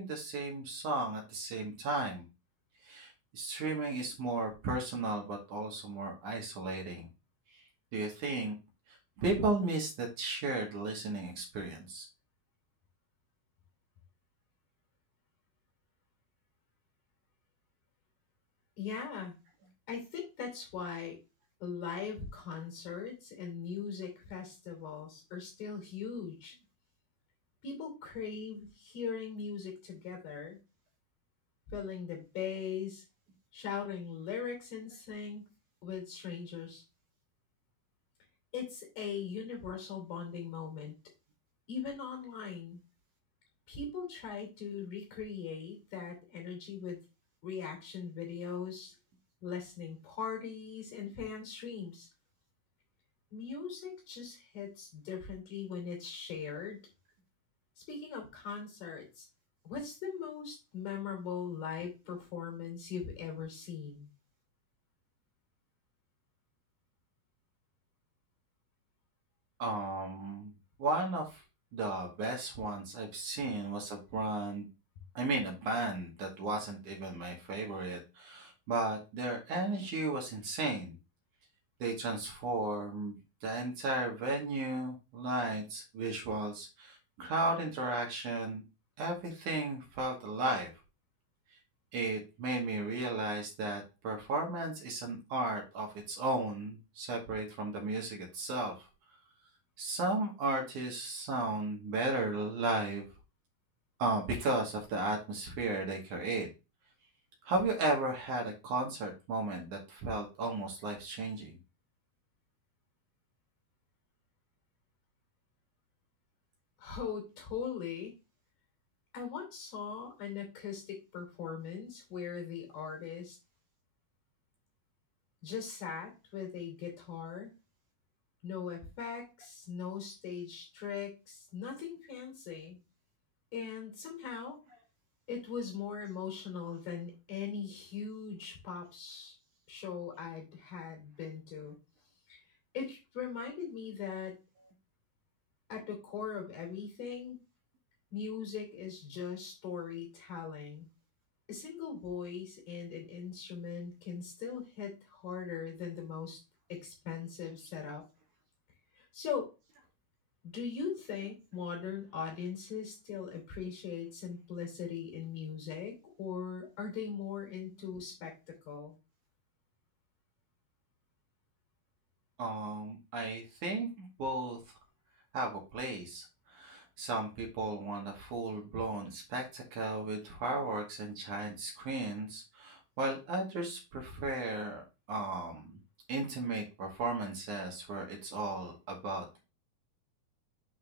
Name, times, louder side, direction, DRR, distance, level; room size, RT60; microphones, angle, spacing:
voice 1, 0.0-2.2 2.8-7.1 7.9-8.6 8.9-12.1 69.6-70.5 70.8-71.4 71.7-74.7 75.2-80.9 81.8-83.1 83.4-88.6 89.0-90.7 91.9-98.9 99.8-103.1 104.0-106.5 107.4-111.5 172.4-174.6 175.3-185.8 186.1-189.4, right 2 dB, 65° right, 1 dB, 2.4 m, -35 dB
voice 2, 18.8-19.3 19.9-21.2 21.6-26.6 27.6-30.6 31.7-33.0 33.5-35.5 35.8-36.8 38.5-41.0 41.7-42.8 43.7-47.0 47.4-48.9 49.4-52.1 53.3-56.8 57.9-59.2 59.6-64.1 116.8-118.1 119.1-123.4 125.4-127.5 128.4-132.8 133.5-134.6 135.3-139.4 139.7-141.8 142.3-142.4 142.7-144.3 145.7-147.4 148.1-150.9 151.5-156.4 156.7-158.0 158.9-159.5 160.4-168.3 168.7-168.9, left 7 dB, 75° left, 2 dB, 4.7 m, -40 dB
8.9 x 4.5 x 3.3 m, 0.28 s
omnidirectional pair, 4.3 m